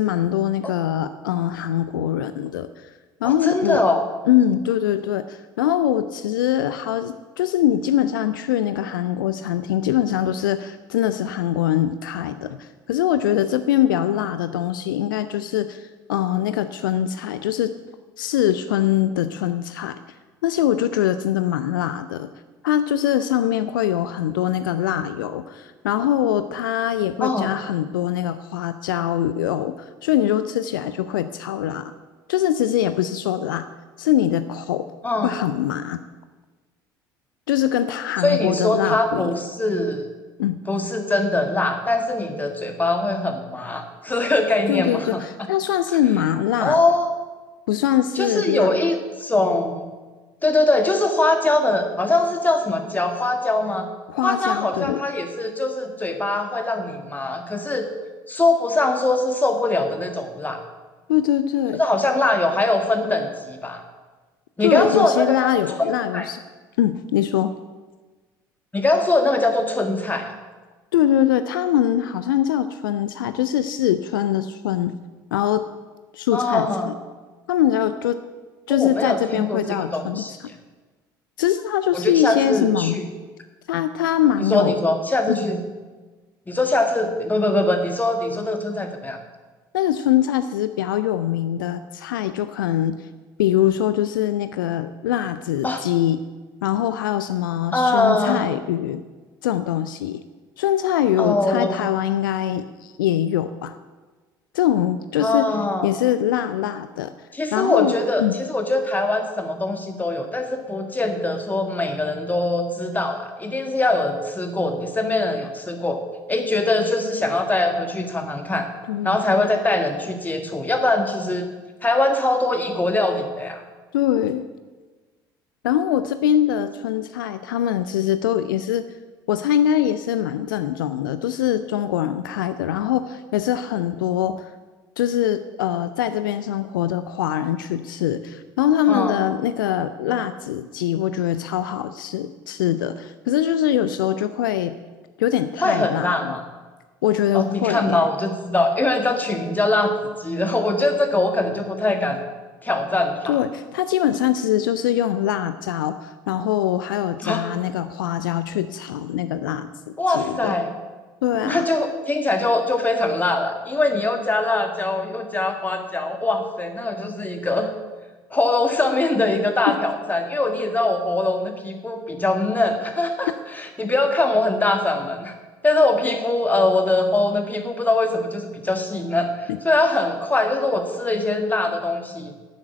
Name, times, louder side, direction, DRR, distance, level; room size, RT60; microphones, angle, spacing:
voice 1, 0.0-2.9 3.2-3.8 4.3-17.7 18.2-20.0 20.4-22.3 22.6-31.9 32.3-33.7 34.0-34.8 35.2-36.0 37.5-39.3 40.4-40.6 44.7-46.8 47.7-48.7 54.1-55.0 61.1-61.8 64.6-66.4 66.8-67.5 70.9-74.9 75.3-75.6 76.1-76.9 77.5-78.2 78.7-80.2 81.4-83.0 83.7-84.7 85.3-85.4 89.7-93.1 93.4-96.2 96.6-99.0 99.4-100.2 100.6-103.8 104.5-105.5 105.8-107.1 107.5-107.9 108.2-108.4 118.9-119.2 123.9-124.5 125.6-128.8 129.3-134.5 135.0-144.8 145.2-146.3 147.0-148.1 153.3-159.7 160.1-160.6 161.2-161.7 169.7-169.8, left 11 dB, 70° left, 12 dB, 0.4 m, -22 dB
voice 2, 3.2-4.0 27.2-27.5 35.0-35.3 38.2-40.1 40.7-45.2 46.6-47.0 48.1-49.8 50.4-53.9 54.2-57.9 58.3-60.6 61.8-63.8 64.6-65.5 65.8-66.3 68.7-70.3 76.3-76.9 78.7-80.5 81.9-83.0 84.5-85.7 86.5-89.2 95.6-95.8 97.7-98.4 101.2-101.9 105.2-105.9 107.3-116.0 116.3-118.7 119.0-121.5 121.8-123.6 138.9-139.1 140.1-140.2 145.6-146.4 147.3-152.2 152.6-153.4 157.2-157.4 160.0-160.7 161.4-167.7 168.3-175.3 175.6-182.3, left 2 dB, 15° left, 5 dB, 1.7 m, -22 dB
10.5 x 7.1 x 7.8 m, 1.3 s
figure-of-eight pair, 55°, 11 cm